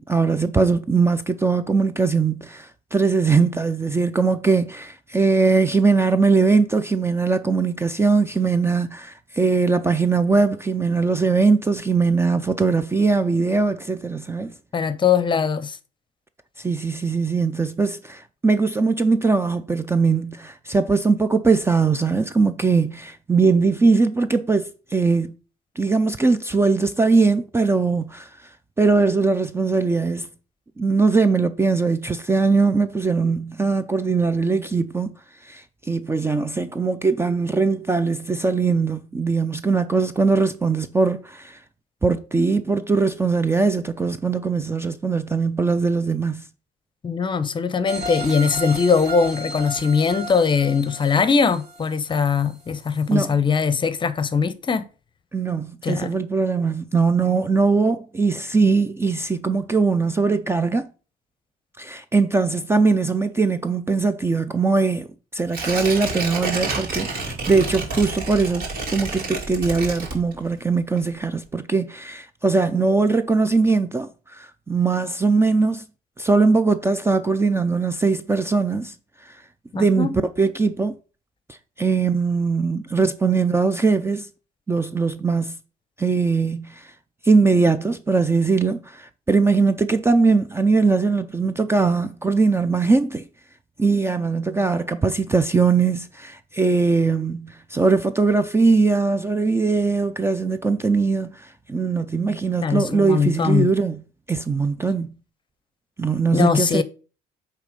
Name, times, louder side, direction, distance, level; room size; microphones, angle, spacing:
voice 1, 0.0-14.5 16.6-25.3 25.8-28.3 28.8-30.3 30.8-35.2 35.4-41.6 42.0-46.4 53.1-53.4 55.3-60.9 61.8-65.1 65.3-68.7 68.9-75.8 76.2-78.9 79.3-79.4 79.8-81.0 81.5-84.3 84.7-85.5 86.0-86.9 87.2-93.2 93.8-104.0 104.3-105.1 106.0-106.8, right 4 dB, 15° right, 0.4 m, -21 dB
voice 2, 14.7-15.8 47.0-54.8 55.8-56.1 79.7-80.1 102.6-103.7 106.3-106.8, left 5 dB, 30° left, 0.7 m, -21 dB
sound 1, 47.9-52.6 53.0-53.1, right 1 dB, 40° right, 2.3 m, -34 dB
Tearing, 65.5-70.6 71.0-71.1, right 3 dB, 60° right, 2.6 m, -29 dB
8.4 x 3.3 x 5.0 m
cardioid pair, 110°, 17 cm